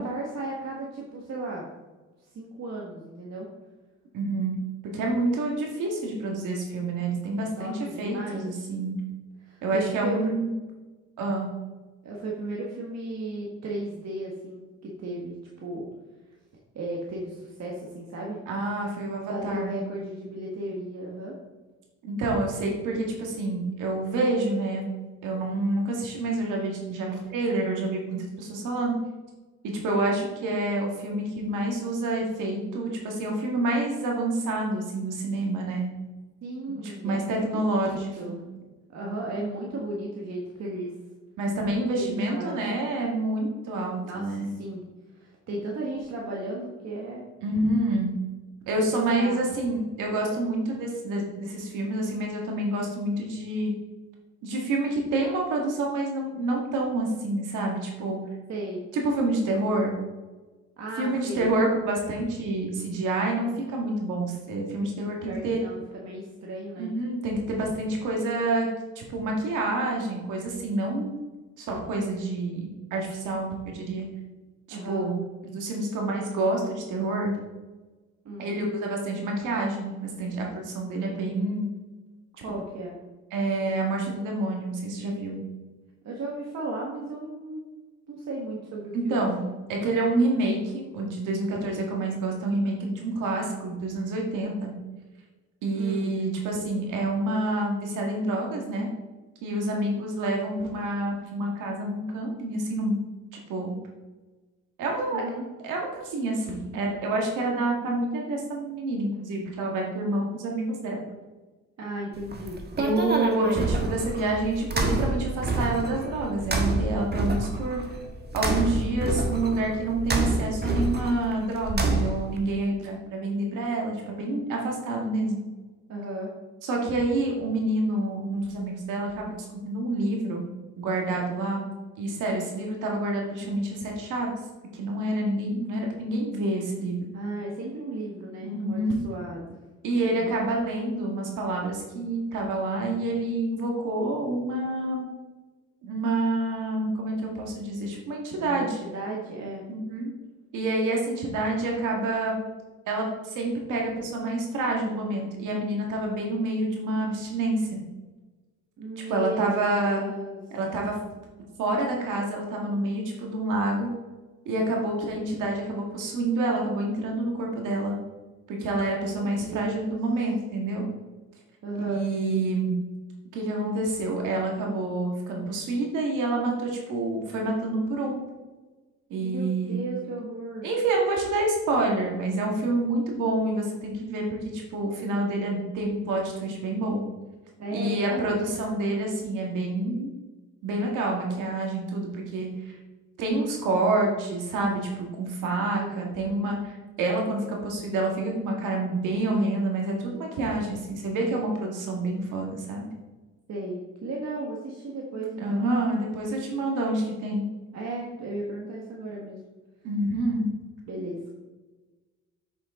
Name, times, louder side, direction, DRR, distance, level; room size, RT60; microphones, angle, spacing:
voice 1, 0.0-1.6 2.3-3.5 7.5-8.5 9.4-10.4 12.0-15.9 16.7-18.4 19.3-21.4 36.4-38.4 38.9-40.9 42.0-42.7 44.0-44.8 45.1-47.2 48.8-49.5 58.5-58.8 60.8-61.5 65.2-66.9 74.7-75.0 78.2-78.5 82.4-82.9 86.0-87.7 88.1-89.5 95.7-96.1 105.1-105.4 111.8-112.6 125.9-126.3 137.1-139.6 140.0-140.3 148.3-149.6 158.8-160.4 169.0-170.0 171.6-172.1 179.1-180.7 187.6-188.9 195.6-196.0 203.5-205.7 207.7-209.4 210.9-211.3, right 2 dB, 60° right, -2 dB, 1.6 m, -35 dB
voice 2, 4.1-4.6 4.9-9.0 9.6-10.5 11.2-11.5 18.5-19.7 22.0-24.8 25.2-29.0 29.8-35.8 36.7-38.4 41.4-44.5 47.4-48.1 48.7-53.7 54.4-58.2 58.9-60.0 61.0-65.6 66.8-68.7 69.0-71.2 71.6-74.0 74.7-75.2 75.5-77.4 78.4-81.7 83.3-85.4 89.1-94.7 95.6-98.9 99.4-103.0 103.3-103.7 104.8-105.2 105.6-111.0 112.8-117.8 118.3-125.4 126.6-129.3 129.6-130.5 130.8-131.7 132.0-134.3 134.7-137.0 138.4-139.0 139.8-145.0 145.8-148.8 149.7-150.1 150.5-152.4 152.9-157.8 159.1-160.0 160.5-161.0 161.6-163.9 164.5-168.0 168.5-170.9 171.9-172.7 173.3-178.2 179.1-179.8 180.6-187.0 187.7-190.1 190.6-192.5 193.2-202.9 205.4-207.5 209.8-210.5, right 2 dB, 90° right, 0 dB, 1.9 m, -28 dB
sound 1, 112.2-122.4, right 2 dB, 35° right, 1.5 m, -28 dB
8.0 x 6.8 x 3.7 m, 1.2 s
cardioid pair, 90°, 30 cm